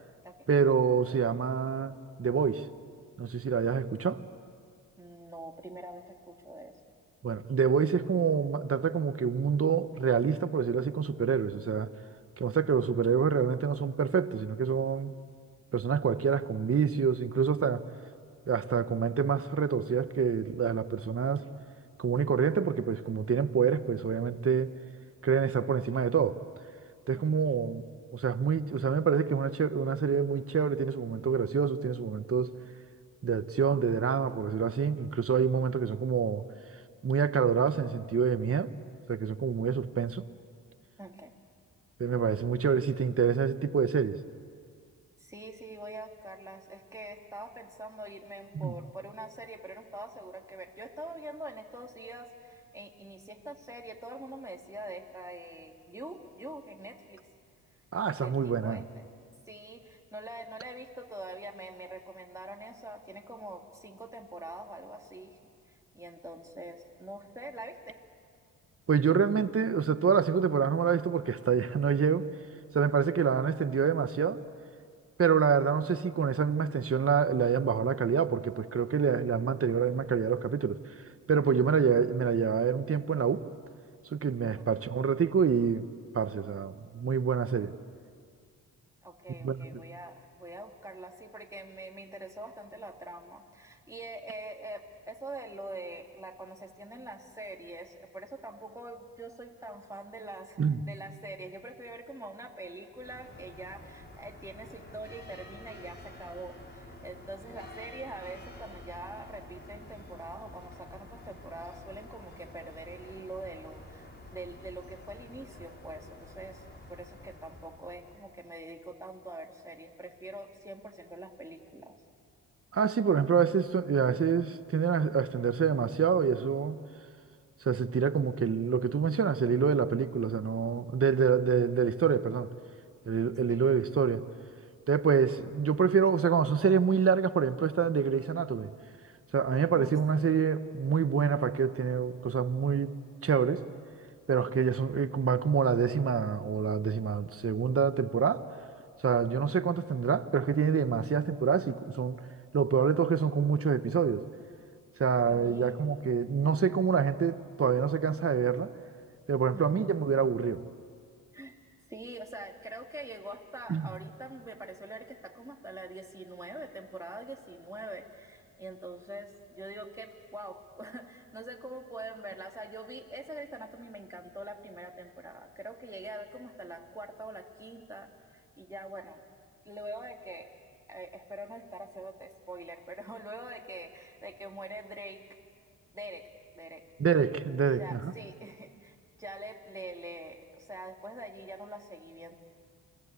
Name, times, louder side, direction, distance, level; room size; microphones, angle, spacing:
voice 1, 0.5-2.6 3.2-4.2 7.2-11.9 12.4-15.1 15.7-17.8 18.5-21.5 22.0-24.7 25.2-26.4 27.1-27.8 28.1-32.5 33.2-36.4 37.0-38.7 39.1-40.2 42.0-44.2 48.5-48.7 57.9-58.8 68.9-72.2 72.7-74.4 75.2-80.8 81.3-83.4 84.1-85.8 86.1-87.7 89.4-89.8 100.6-100.8 122.7-126.8 127.6-132.5 133.1-134.2 134.9-138.7 139.3-142.9 143.2-143.6 144.3-148.4 149.0-152.2 152.5-154.3 155.0-158.7 159.3-160.6 163.7-163.9 187.0-188.1, right 6 dB, 40° right, 1.2 m, -27 dB
voice 2, 5.0-6.8 27.2-27.3 41.0-41.3 45.2-57.2 58.2-59.0 59.5-65.4 65.7-68.0 72.9-73.0 89.0-100.6 100.9-116.6 116.9-121.9 133.5-133.7 139.7-139.9 144.3-144.7 155.2-155.8 159.5-159.7 161.3-161.6 161.9-179.2 179.6-180.5 180.9-185.2 185.9-186.3 186.5-186.8 187.7-192.3, right 1 dB, 10° right, 3.1 m, -44 dB
sound 1, 102.9-118.4, left 1 dB, 30° left, 5.6 m, -49 dB
29.0 x 22.0 x 8.5 m
cardioid pair, 70°, 35 cm